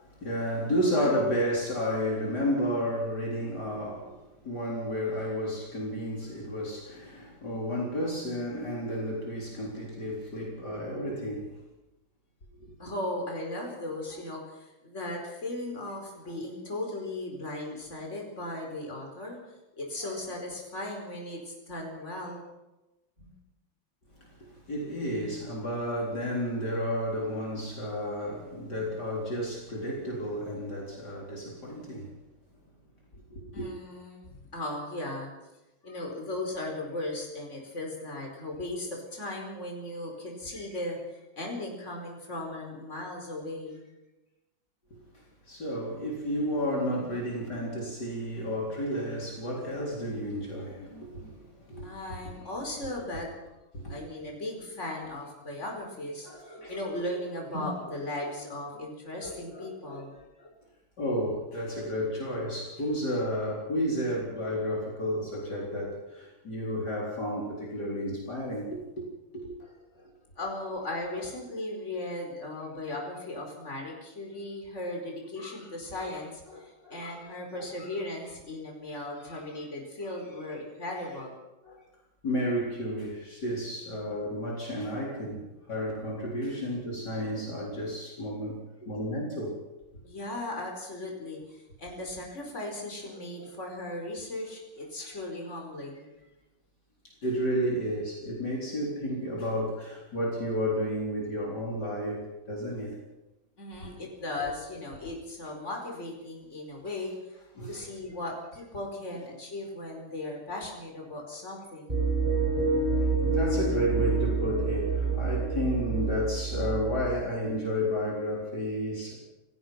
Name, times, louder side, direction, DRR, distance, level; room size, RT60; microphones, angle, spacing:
voice 1, 0.1-11.5 24.2-32.1 33.3-33.7 45.1-51.9 52.2-52.3 53.7-53.9 56.6-56.7 61.0-69.0 69.3-69.5 82.2-89.6 95.0-95.1 97.0-103.0 103.8-103.9 107.6-107.8 113.0-119.2, equal, 55° left, -2 dB, 4.6 m, -32 dB
voice 2, 12.8-19.4 19.8-22.4 23.2-23.3 33.5-35.3 35.8-43.8 51.8-53.3 53.7-60.5 69.6-70.1 70.4-81.4 81.6-81.8 90.0-96.1 103.6-107.2 107.7-112.0, left 1 dB, 35° left, 0 dB, 5.2 m, -37 dB
sound 1, 111.9-117.2, right 4 dB, 20° right, 5.0 m, -28 dB
29.0 x 16.0 x 5.8 m, 1.0 s
omnidirectional pair, 2.1 m